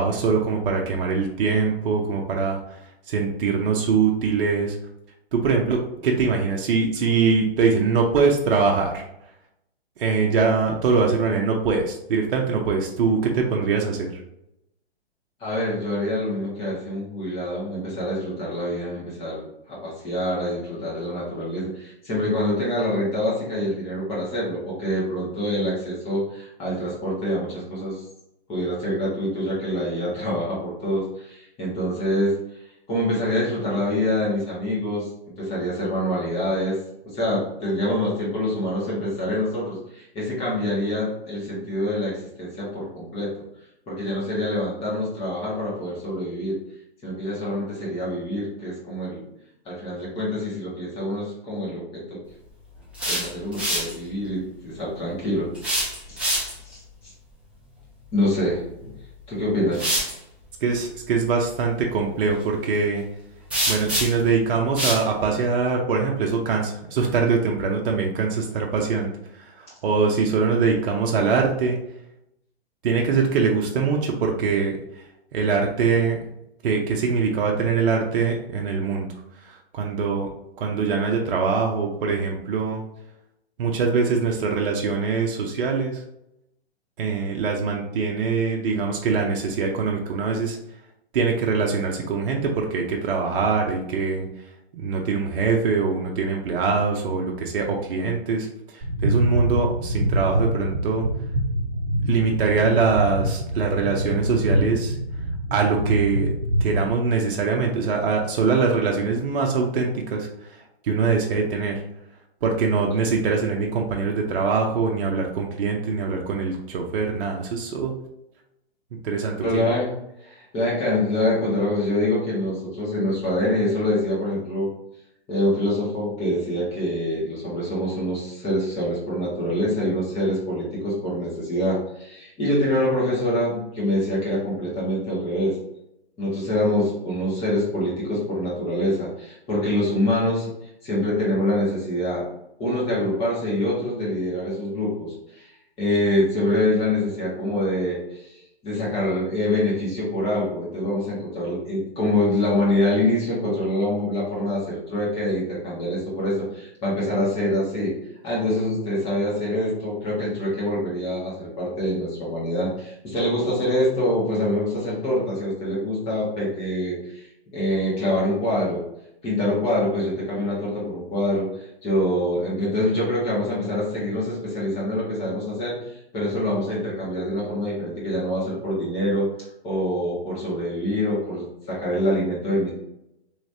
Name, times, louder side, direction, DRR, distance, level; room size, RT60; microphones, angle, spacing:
voice 1, 0.0-2.6 3.1-4.8 5.3-9.0 10.0-14.1 60.6-63.0 63.7-69.1 69.4-71.8 72.8-74.8 75.3-76.3 76.6-79.1 79.4-80.3 80.6-82.8 83.6-86.0 87.0-90.6 91.1-94.3 94.7-98.5 98.7-101.1 102.1-105.0 105.5-106.3 106.6-110.3 110.8-111.8 112.4-117.9 119.0-119.7, right 5 dB, 55° right, 0 dB, 0.7 m, -23 dB
voice 2, 15.4-28.0 28.5-32.4 32.9-35.1 35.4-36.8 37.0-43.3 43.9-46.6 47.0-49.2 49.6-52.2 53.1-55.5 56.1-56.3 56.6-57.1 58.1-58.6 59.3-59.9 119.4-119.9 120.2-124.7 125.3-135.6 136.2-140.5 140.8-142.2 142.6-145.5 145.8-158.0 158.2-167.3 167.5-168.8 169.2-179.3 179.6-182.7, left 1 dB, 20° left, -6 dB, 1.4 m, -25 dB
sound 1, 52.8-53.9 55.5-56.7 58.8-58.9 59.7-60.1 63.5-64.3 64.8-65.0, right 1 dB, 5° right, 1.0 m, -25 dB
sound 2, 98.8-106.9, equal, 25° right, 1.5 m, -25 dB
3.2 x 3.1 x 2.7 m, 0.80 s
hypercardioid pair, 145°, 32 cm